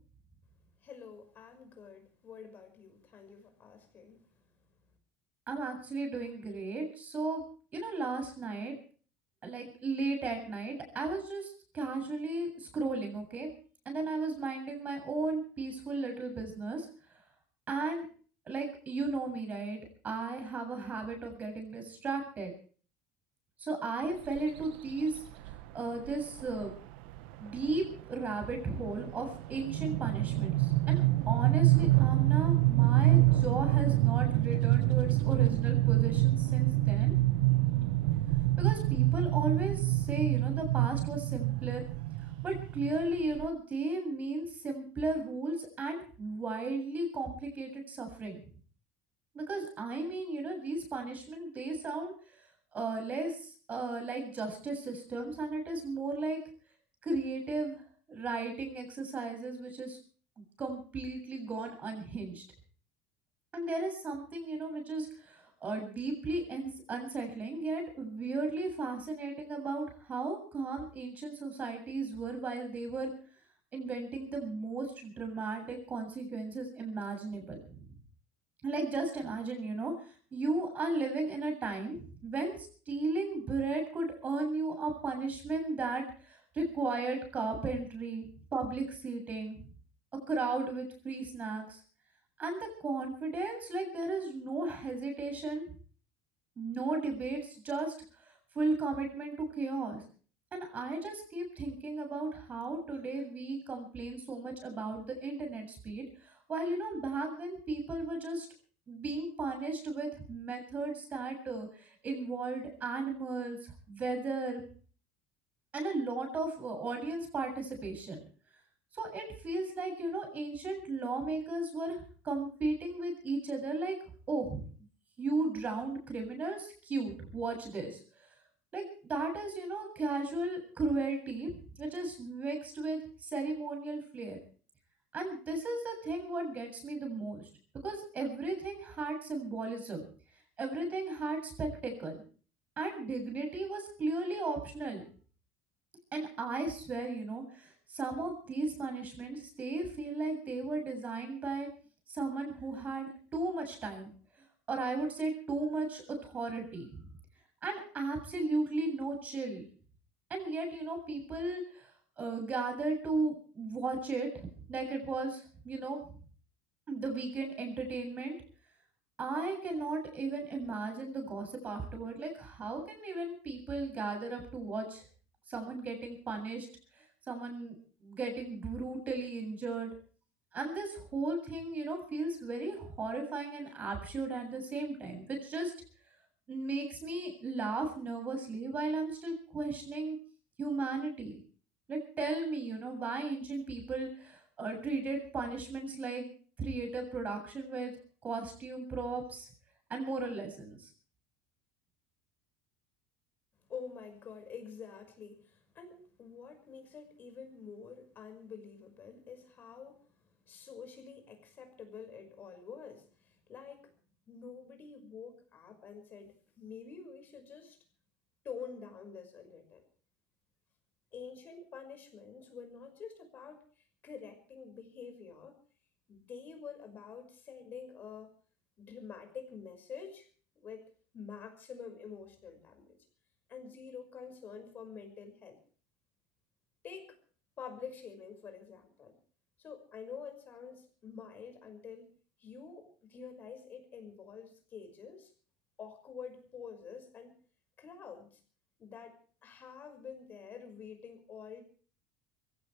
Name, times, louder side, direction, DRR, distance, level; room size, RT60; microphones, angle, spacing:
voice 1, 0.8-4.3 203.7-210.1 210.4-213.9 214.3-217.8 218.4-219.8 221.1-223.6 224.0-225.6 226.1-228.3 228.8-230.3 230.6-230.9 231.1-233.0 233.5-235.6 236.8-237.1 237.6-239.1 239.6-242.1 242.4-245.3 245.8-247.4 247.8-248.4 248.8-249.1 249.4-251.6, left 6 dB, 35° left, 7 dB, 5.7 m, -48 dB
voice 2, 5.5-7.4 7.7-8.7 9.4-13.5 13.9-16.9 17.7-18.1 18.5-22.5 23.6-26.7 27.4-37.1 38.6-41.8 42.4-48.4 49.3-52.4 52.7-56.4 57.0-60.0 60.4-62.4 63.5-73.1 73.7-77.9 78.6-88.3 88.5-89.7 90.3-91.8 92.4-95.6 96.6-100.0 100.5-108.5 108.9-114.6 115.7-118.2 118.9-124.0 124.3-124.7 125.2-128.0 128.7-131.5 131.8-134.4 135.1-137.4 137.8-140.0 140.6-142.1 142.8-145.0 146.1-151.7 152.1-154.1 154.7-157.1 157.6-159.7 160.3-161.9 162.2-166.0 166.9-168.4 169.2-175.0 175.5-176.7 176.9-177.7 178.0-179.9 180.5-185.7 186.5-190.2 190.6-191.4 191.9-196.3 196.6-197.9 198.2-199.5 199.9-200.9, right 3 dB, 30° right, 5 dB, 7.4 m, -36 dB
sound 1, 24.4-24.6 25.5-25.6 26.0-26.1 26.4-26.7 27.1-43.5, right 18 dB, 85° right, 0.8 m, -26 dB
24.5 x 16.5 x 3.4 m, 0.42 s
cardioid pair, 140°, 6 cm